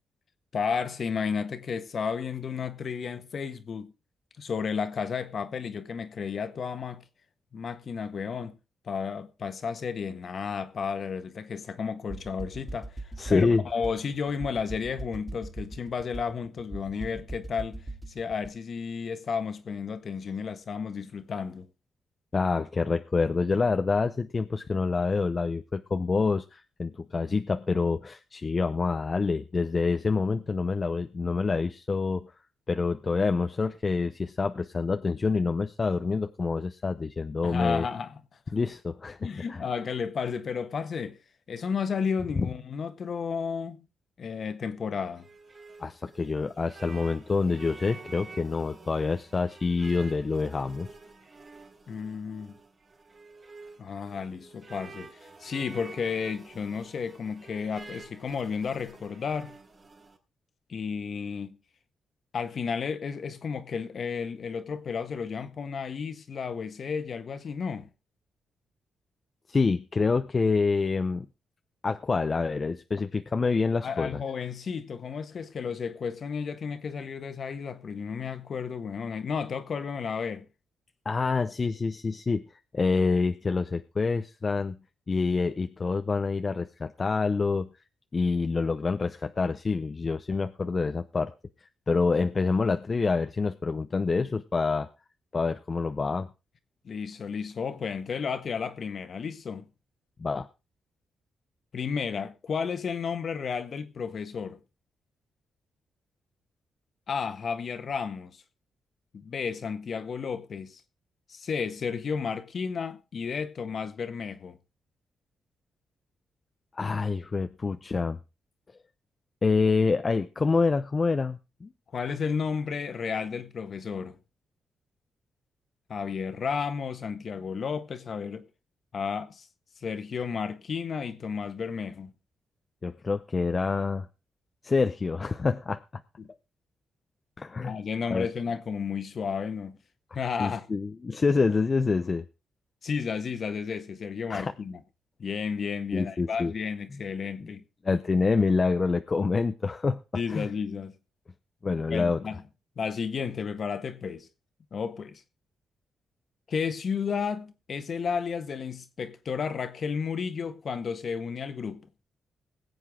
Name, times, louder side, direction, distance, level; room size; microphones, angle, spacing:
voice 1, 0.5-3.9 4.4-7.0 7.5-8.6 8.8-21.7 37.4-38.1 39.2-41.2 41.5-43.8 44.2-45.3 51.9-52.6 53.8-59.6 60.7-61.6 62.3-67.9 73.8-80.4 96.8-99.7 101.7-104.6 107.1-108.3 109.1-110.8 111.3-114.6 121.9-124.2 125.9-128.4 128.9-129.5 129.8-132.1 136.2-136.3 137.6-139.8 140.1-140.6 142.8-144.8 145.2-147.6 150.1-150.9 151.9-152.4 152.8-154.3 154.7-155.2 156.5-161.9, left 6 dB, 55° left, 1.4 m, -32 dB
sound 1, 12.1-18.5, right 2 dB, 10° right, 2.4 m, -41 dB
voice 2, 13.2-13.6 22.3-32.3 32.7-37.8 38.5-39.6 42.4-42.5 45.8-50.9 69.5-71.3 71.8-74.2 81.1-84.8 85.1-87.7 88.1-91.3 91.9-94.9 95.3-96.3 100.2-100.5 116.7-118.2 119.4-121.7 132.8-134.1 134.6-136.0 137.4-137.7 138.1-138.3 140.4-142.2 144.3-144.5 145.9-146.5 147.4-147.5 147.8-150.0 150.3-150.5 151.6-152.2, left 4 dB, 35° left, 0.7 m, -27 dB
sound 2, 44.9-60.2, right 3 dB, 40° right, 3.9 m, -49 dB
20.5 x 8.0 x 3.7 m
cardioid pair, 90°, 0 cm